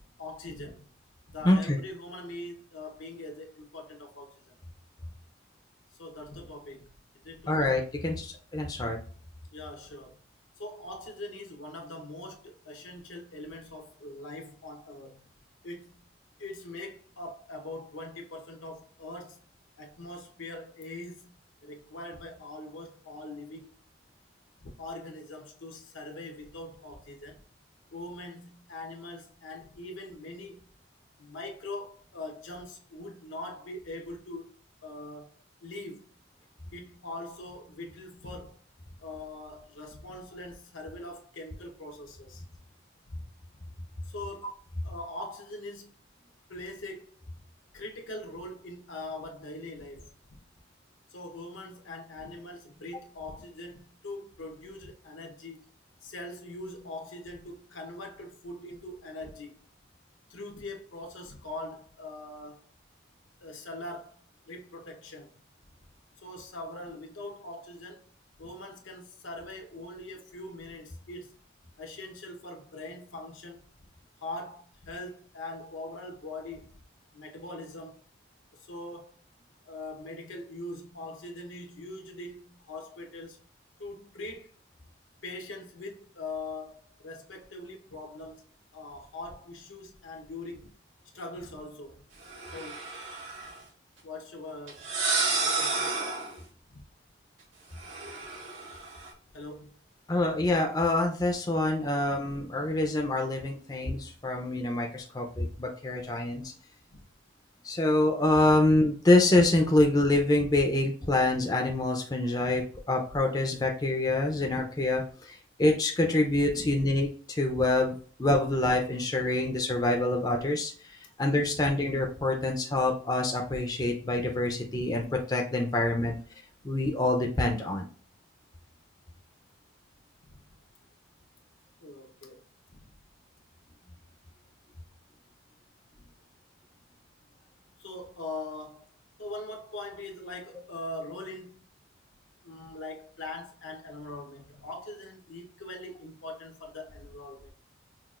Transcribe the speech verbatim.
oxygen. The Okay. every human being, uh, being is important of oxygen. So that's the topic. Is it All good? right. You can s- you can start. Yeah, sure. So oxygen is one of the most essential elements of life on Earth. It it's make up about twenty percent of Earth's atmosphere is required by almost all living organisms to survive without oxygen. Humans, animals, and even many micro uh, germs would not be able to uh, live. It also vital for uh, responsible and survival of chemical processes. So, uh, oxygen is plays a critical role in our daily life. So humans and animals breathe oxygen to produce energy. Cells use oxygen to convert food into energy through a process called uh, uh, cellular reproduction. So several without oxygen, humans can survive only a few minutes. It's essential for brain function, heart health, and overall body metabolism. So uh, medical use oxygen is used in hospitals to treat patients with uh, respectively problems, uh, heart issues, and during struggles also. So what's your opinion on that? Hello. Oh yeah. Uh, on this one, um, organisms are living things from you know microscopic bacteria giants. So um, this is include living being plants, animals, fungi, uh, protists, bacteria, and archaea. Each contributes unique to web web of life, ensuring the survival of others. Understanding their importance help us appreciate biodiversity and protect the environment we all depend on. Okay. So, uh, so one more point is like uh, role in mm, like plants and environment. Oxygen is equally important for the environment.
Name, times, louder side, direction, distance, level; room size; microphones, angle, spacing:
voice 1, 0.2-0.8 1.3-4.5 6.0-6.9 7.2-7.7 8.1-8.2 9.5-10.1 10.6-15.2 15.6-15.9 16.4-19.4 19.8-21.2 21.6-23.7 24.6-27.4 27.9-30.6 31.2-34.5 34.8-35.3 35.6-36.0 36.7-38.6 39.0-42.4 44.1-44.6 44.8-45.9 46.5-47.1 47.7-50.4 51.1-55.7 56.0-59.5 60.3-62.6 63.4-64.2 64.5-65.3 66.2-68.0 68.4-71.3 71.8-73.6 74.2-76.8 77.1-78.0 78.5-79.1 79.6-83.4 83.8-84.5 85.2-88.4 88.7-90.7 91.1-92.0 92.5-92.9 94.0-94.9 95.4-95.9 96.7-96.8 99.3-99.8 106.9-107.0 116.5-117.0 121.5-121.9 122.4-122.5 131.8-132.4 132.7-132.9 137.8-138.9 139.2-141.6 142.4-147.5, left 2 dB, 85° left, 1.0 m, -42 dB
voice 2, 1.4-1.8 7.5-9.0 100.1-106.5 107.6-117.9 118.2-126.2 126.6-127.9, left 2 dB, 20° left, 0.4 m, -26 dB
sound 1, 92.2-93.6 94.7-96.4 97.8-99.1, right 3 dB, 90° right, 1.8 m, -31 dB
5.8 x 2.4 x 2.4 m
head